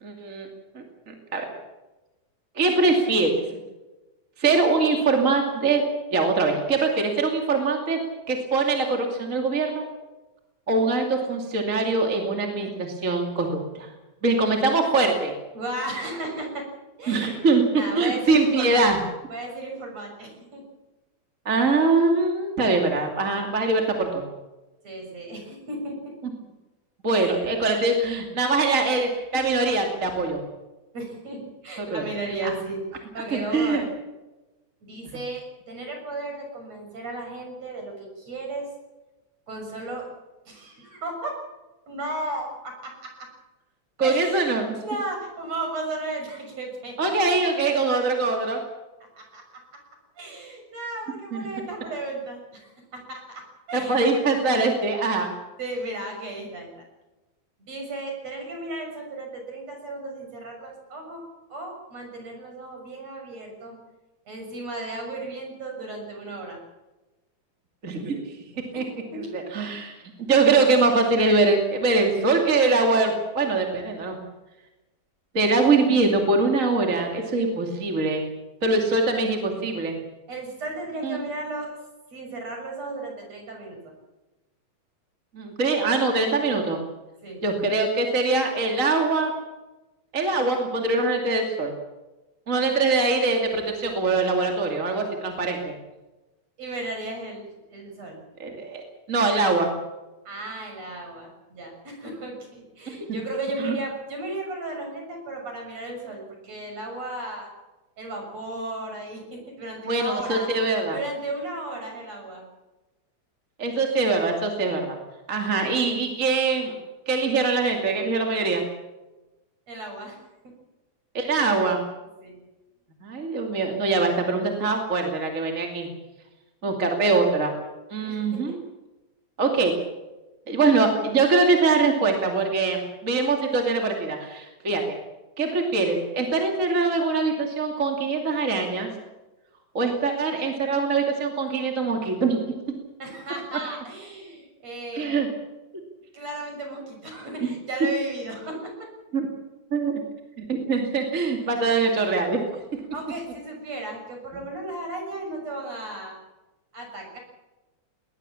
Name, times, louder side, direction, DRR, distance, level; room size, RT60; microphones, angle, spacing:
voice 1, 0.0-0.5 0.7-1.5 2.6-3.4 4.4-8.0 8.3-9.9 10.7-13.9 14.2-15.3 17.1-19.0 21.4-24.2 26.2-26.3 27.0-30.4 31.8-32.0 32.4-32.5 33.3-33.8 35.0-35.1 44.0-44.8 47.0-48.6 51.3-51.4 53.7-55.3 67.8-68.3 68.7-68.8 69.3-69.9 70.2-74.2 75.3-78.2 78.6-80.0 81.0-81.2 85.3-86.8 87.4-89.3 90.1-91.7 92.5-95.7 98.4-99.7 102.9-103.0 103.6-103.8 109.9-111.0 113.6-115.0 115.3-116.8 117.1-118.6 121.1-121.8 123.0-125.9 126.6-127.5 127.9-128.6 129.4-129.8 130.5-135.0 135.4-138.9 139.7-142.6 145.0-145.3 149.1-149.3 149.7-150.0 150.4-152.5, right 3 dB, 25° right, 2 dB, 2.8 m, -23 dB
voice 2, 15.5-16.7 17.0-17.4 17.7-18.9 19.3-20.6 24.8-26.1 27.1-27.5 30.9-33.9 34.8-38.7 39.5-40.1 40.5-41.4 41.9-43.3 44.0-47.1 47.4-47.5 49.2-49.6 50.2-53.4 53.7-54.0 55.6-56.7 57.6-63.8 64.3-66.6 68.7-68.8 69.1-69.3 69.6-69.7 80.3-81.7 82.1-83.9 87.2-87.4 90.3-90.4 96.6-98.2 100.3-107.5 108.0-110.5 110.9-112.4 119.7-120.2 120.4-120.5 122.2-122.4 128.1-128.6 143.0-145.2 146.1-148.9 152.9-156.2 156.7-157.2, right 2 dB, 60° right, 2 dB, 7.5 m, -35 dB
21.0 x 20.0 x 7.2 m, 1.1 s
omnidirectional pair, 3.4 m